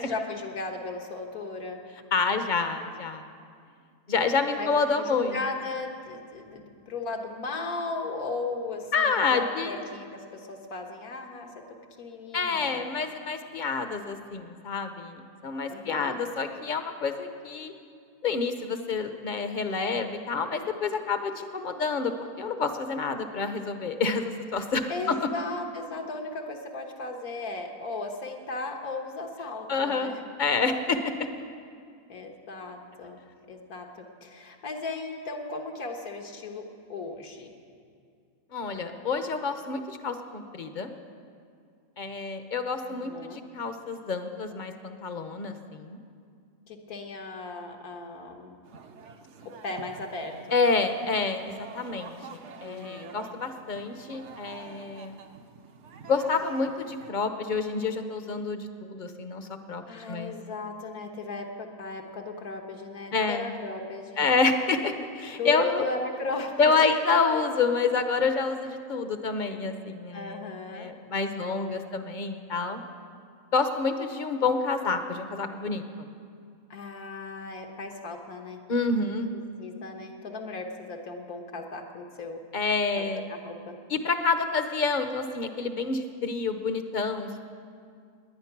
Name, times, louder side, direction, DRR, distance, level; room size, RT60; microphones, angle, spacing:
voice 1, 0.0-1.8 4.6-12.8 15.7-16.2 24.9-30.2 32.1-33.2 33.5-37.5 42.9-43.4 46.7-48.5 49.6-50.3 52.6-53.2 59.9-64.2 65.4-66.7 70.1-70.9 71.2-71.9 76.7-78.6 79.3-82.4 83.0-83.7, left 3 dB, 80° left, 3 dB, 1.8 m, -36 dB
voice 2, 2.1-3.2 4.1-5.4 8.9-9.8 12.3-17.7 18.2-25.2 29.7-30.1 30.4-31.3 38.5-40.9 42.0-46.0 50.5-55.2 56.1-60.4 63.1-63.5 64.2-65.8 66.6-70.4 70.7-72.8 73.5-75.8 78.7-79.3 82.5-83.2 83.9-87.4, left 4 dB, 40° left, 8 dB, 0.8 m, -28 dB
sound 1, 48.6-57.1, right 5 dB, 55° right, 1.0 m, -47 dB
19.0 x 10.5 x 5.9 m, 2.3 s
omnidirectional pair, 1.6 m